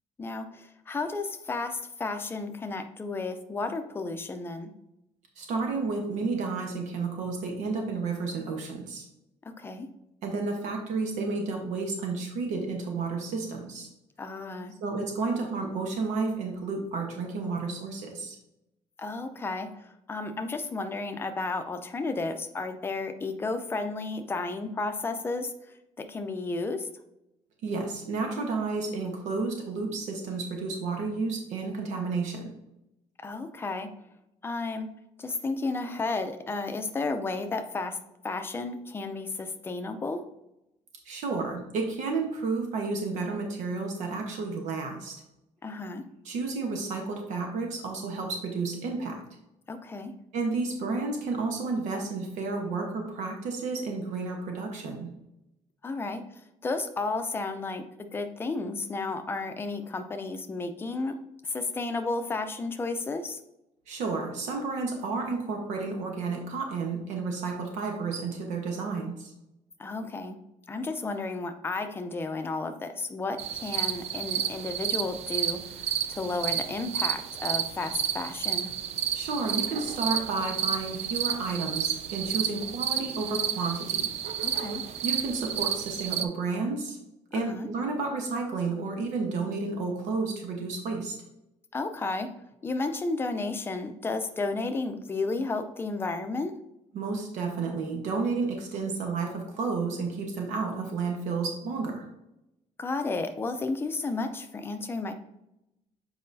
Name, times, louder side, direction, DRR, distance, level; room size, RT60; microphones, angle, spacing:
voice 1, 0.2-4.7 9.4-9.9 14.2-14.7 19.0-25.5 26.0-26.9 33.2-33.9 34.4-34.9 35.2-38.0 38.2-40.2 45.6-46.0 49.7-50.1 55.8-61.2 61.4-63.4 69.8-70.4 70.7-78.7 84.4-84.8 87.3-87.7 91.7-92.3 92.6-96.5 102.8-105.1, left 3 dB, 20° left, 7 dB, 0.5 m, -33 dB
voice 2, 5.4-9.0 10.2-13.9 14.8-18.4 27.6-32.5 41.0-45.1 46.2-49.2 50.3-55.1 63.9-69.3 79.1-84.1 84.5-84.6 85.0-87.0 87.3-91.1 96.9-102.1, right 4 dB, 85° right, 2 dB, 1.1 m, -31 dB
sound 1, 73.4-86.2, right 9 dB, 60° right, 0.5 m, -31 dB
7.5 x 4.8 x 2.7 m, 0.87 s
cardioid pair, 160°, 12 cm